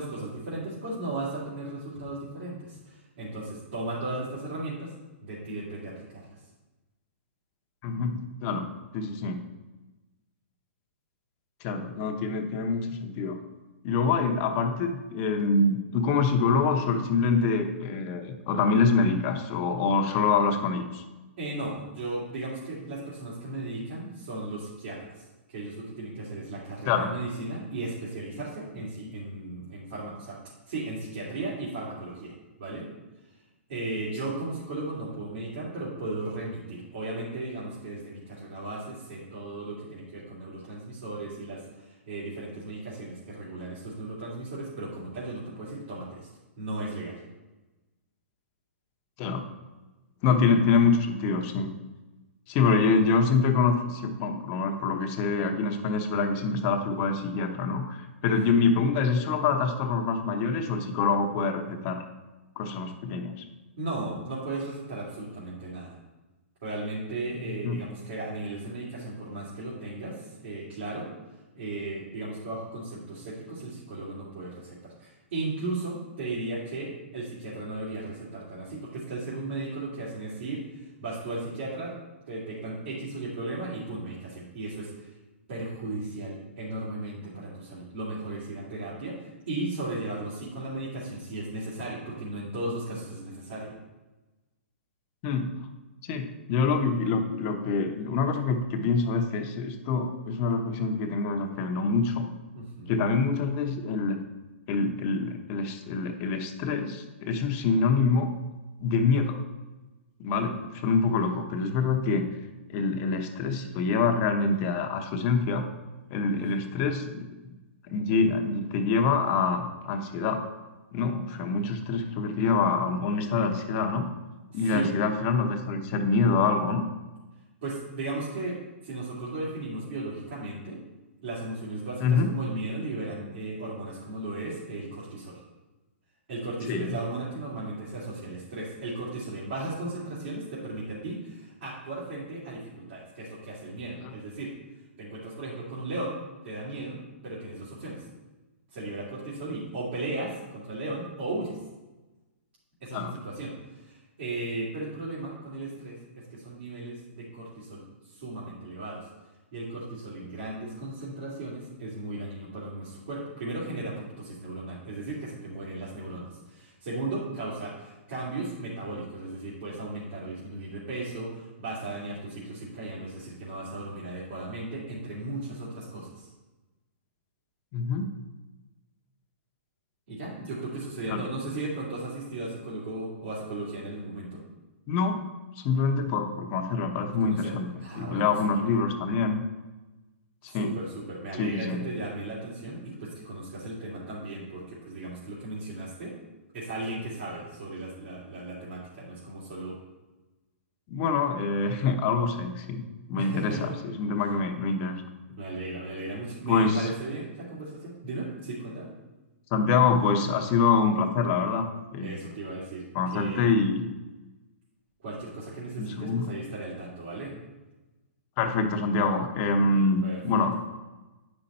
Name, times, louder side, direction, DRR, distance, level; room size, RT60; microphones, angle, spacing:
voice 1, 0.0-4.9 5.2-6.3 21.4-25.1 25.5-30.4 30.7-32.3 32.6-32.9 33.7-46.3 46.6-47.1 58.2-58.6 63.8-66.0 66.6-71.1 71.5-82.0 82.3-85.1 85.5-93.7 102.5-103.0 116.4-116.8 124.5-124.9 127.6-130.8 131.2-135.4 136.3-144.5 145.0-146.2 146.4-148.0 148.7-151.6 152.8-159.1 159.5-176.3 180.1-184.4 187.2-188.3 188.6-188.8 190.5-196.1 196.5-199.8 203.2-203.7 205.3-208.9 212.0-212.8 213.1-213.6 215.0-217.3 220.0-220.2, right 2 dB, 60° right, -9 dB, 2.7 m, -36 dB
voice 2, 7.8-8.7 8.9-9.4 11.6-13.4 13.8-21.0 26.9-27.1 49.2-49.5 50.2-51.7 52.5-62.0 62.6-63.4 67.6-67.8 95.2-95.5 96.0-102.3 102.9-104.2 104.7-108.3 108.8-109.4 110.2-112.3 112.7-115.6 116.1-117.3 117.9-120.4 120.9-124.1 124.5-126.9 132.0-132.3 136.7-137.0 144.0-144.1 152.9-153.2 177.7-178.1 181.1-181.2 184.9-185.2 185.6-187.7 188.0-189.4 190.4-190.8 191.4-191.8 200.9-202.8 203.1-205.0 206.5-206.9 209.5-212.1 212.9-213.9 215.8-216.3 218.4-220.6, left 4 dB, 30° left, 4 dB, 0.9 m, -25 dB
9.7 x 5.4 x 4.3 m, 1.1 s
hypercardioid pair, 155°, 7 cm